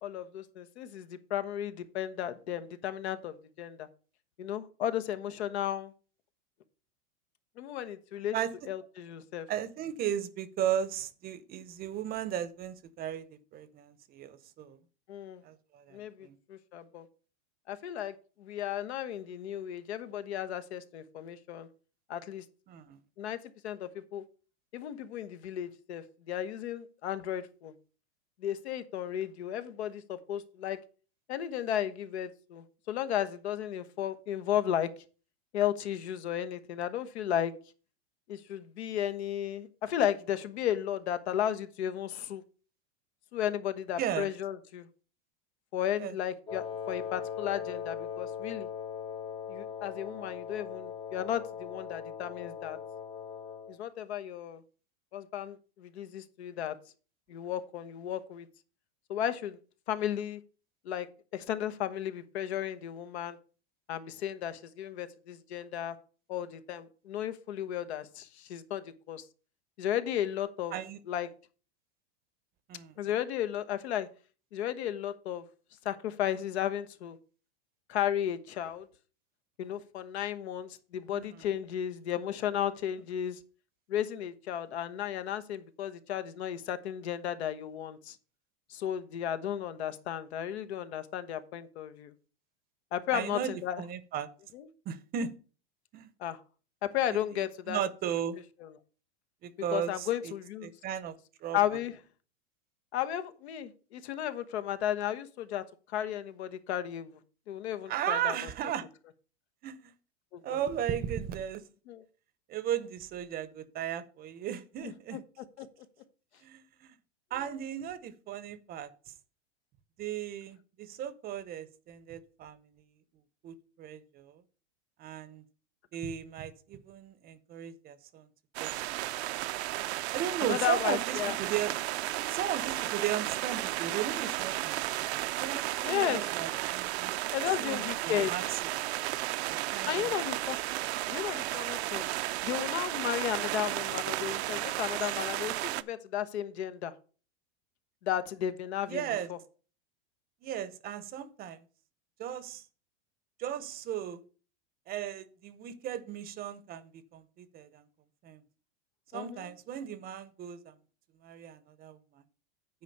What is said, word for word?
all of those things, since it's the primary dependent dem determinant of the gender. You know, all those emotional, even when it relates I to th- health issues sef. I think it's because the is the woman that's going to carry the pregnancy also. Mm, That's what I maybe think. true sha, but I feel like we are now in the new age. Everybody has access to information. At least Hmm. ninety percent of people, even people in the village sef, they are using Android phone. They say it on radio. Everybody's supposed to like any gender you give birth to, so long as it doesn't involve involve like health issues or anything. I don't feel like it should be any. I feel like there should be a law that allows you to even sue sue anybody that Yes. pressures you for any, Yes. like you are- for a particular gender, because really you as a woman, you don't even, you are not the one that determines that. It's whatever your husband releases to you that you work on, you work with. So why should family, like extended family, be pressuring the woman and be saying that she's giving birth to this gender all the time, knowing fully well that she's not the cause? It's already a lot of I like there's mm, already a lot. I feel like there's already a lot of sacrifices having to carry a child. You know, for nine months, the body mm, changes, the emotional changes, raising a child, and now you're not saying because the child is not a certain gender that you want. So the, I don't understand. I really don't understand their point of view. I pray I'm I not know in the that. funny part. Mhm. Ah, I pray I don't get It's to that not though, situation because I'm because going to it's a use. kind of I trauma. will. However, me, it will not even traumatize me. I use soldier to carry anybody carryable. They will not even try that nonsense Ah! with me. Oh God. Oh my goodness. Even the soldier go tire for you. And you know the funny part, the the so-called extended family will put pressure, and they might even encourage their son to get married. I don't know. Another Some of wife, these people, yeah. they some of these people, they understand people. They know it's not easy. They're like, oh Yes, yes, like you, you they're just being spend a wicked. massive, a And kind you know of the fu- you know the funny thing. They will now marry another woman or they will introduce another man and they will still give birth to that same gender that they've been having yes, before. yes, and sometimes just just so uh, the wicked mission can be completed and confirmed. Mm-hmm. Sometimes when the man goes and to marry another woman,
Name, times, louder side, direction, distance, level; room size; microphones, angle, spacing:
voice 1, 0.0-3.9 4.4-5.9 7.6-8.4 8.7-9.5 15.1-15.4 15.9-17.1 17.7-21.7 22.1-22.4 23.2-24.2 24.7-27.7 28.4-30.8 31.3-34.9 35.5-37.5 38.3-42.4 43.3-44.9 45.7-48.7 49.5-52.8 53.7-54.6 55.1-56.7 57.3-58.5 59.1-59.6 59.9-60.4 60.8-61.1 61.3-63.4 63.9-66.0 66.3-69.2 69.8-70.8 71.1-71.3 73.0-74.1 74.5-75.4 75.8-77.2 77.9-78.9 79.6-83.4 83.9-88.2 88.7-92.1 92.9-93.8 94.5-94.7 96.2-96.4 96.8-97.8 98.6-98.7 99.7-100.7 101.5-102.0 102.9-105.6 105.9-107.1 107.5-108.3 110.3-110.6 111.9-112.0 114.8-115.2 115.6-115.7 117.5-117.6 130.4-131.3 135.8-136.2 137.3-138.5 139.9-140.6 141.0-142.1 142.4-146.9 148.0-149.4 159.1-159.5, left 10 dB, 75° left, 1.2 m, -34 dB
voice 2, 9.5-13.3 13.5-14.8 15.4-16.4 22.7-23.0 44.0-44.3 46.0-46.1 70.7-71.0 72.7-72.9 81.1-81.4 93.1-94.3 94.9-95.3 95.9-96.1 97.4-98.4 99.4-100.3 100.6-101.1 101.4-101.8 107.9-108.8 109.6-109.9 110.4-111.6 112.5-115.2 116.4-117.0 117.3-119.1 120.0-122.6 123.4-124.4 125.0-125.4 125.9-128.2 128.6-129.0 130.1-131.7 132.3-137.2 137.6-138.6 139.5-140.1 148.9-149.3 150.4-151.6 152.2-152.6 153.4-154.2 154.9-157.8 158.2-158.4 159.1-160.7 161.2-162.2, right 10 dB, 25° right, 0.7 m, -36 dB
Wind instrument woodwind instrument, 46.5-53.8, left 8 dB, 15° left, 0.6 m, -40 dB
sound 1, 128.5-145.8, right 16 dB, 70° right, 0.6 m, -33 dB
9.3 x 4.8 x 6.7 m
supercardioid pair, 140°, 33 cm